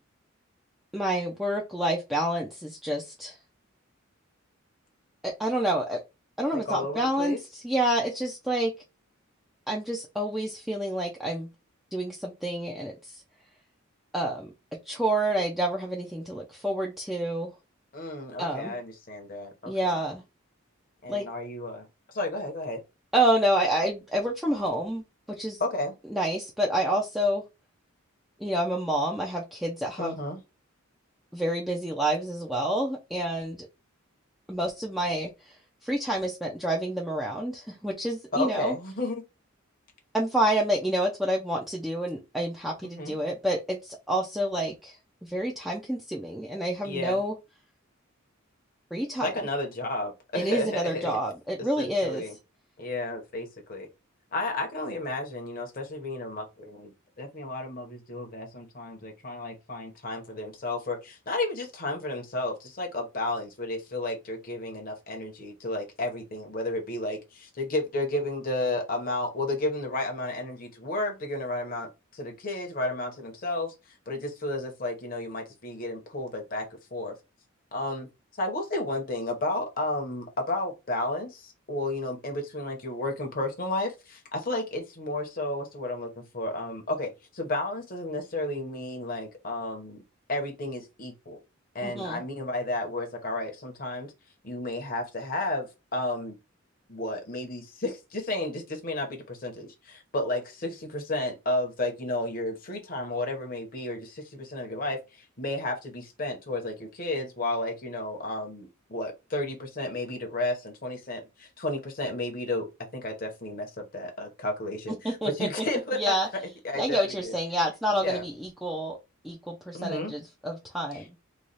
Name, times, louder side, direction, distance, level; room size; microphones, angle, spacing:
voice 1, 0.9-3.4 5.2-6.0 6.4-8.7 9.7-11.5 11.9-13.2 14.1-14.5 14.9-17.5 18.4-18.8 19.7-20.2 21.1-21.3 23.1-25.6 26.1-27.4 28.4-30.2 31.3-33.7 34.5-35.6 35.8-38.7 40.1-47.3 48.9-49.3 50.3-52.2 91.8-92.2 115.0-115.5 116.0-116.3 116.8-119.0 119.2-121.1, right 1 dB, ahead, 0.5 m, -28 dB
voice 2, 6.5-7.4 17.9-20.0 21.0-22.8 25.6-25.9 30.0-30.4 38.3-39.2 42.8-43.2 46.8-47.2 49.2-51.2 51.6-52.4 52.8-53.9 54.3-73.7 74.1-77.1 77.7-78.1 78.4-90.0 90.3-91.4 91.7-94.1 94.4-96.4 96.9-116.2 116.6-117.3 117.9-118.2 119.7-120.1 120.9-121.0, left 2 dB, 45° left, 1.0 m, -32 dB
3.2 x 2.3 x 4.0 m
head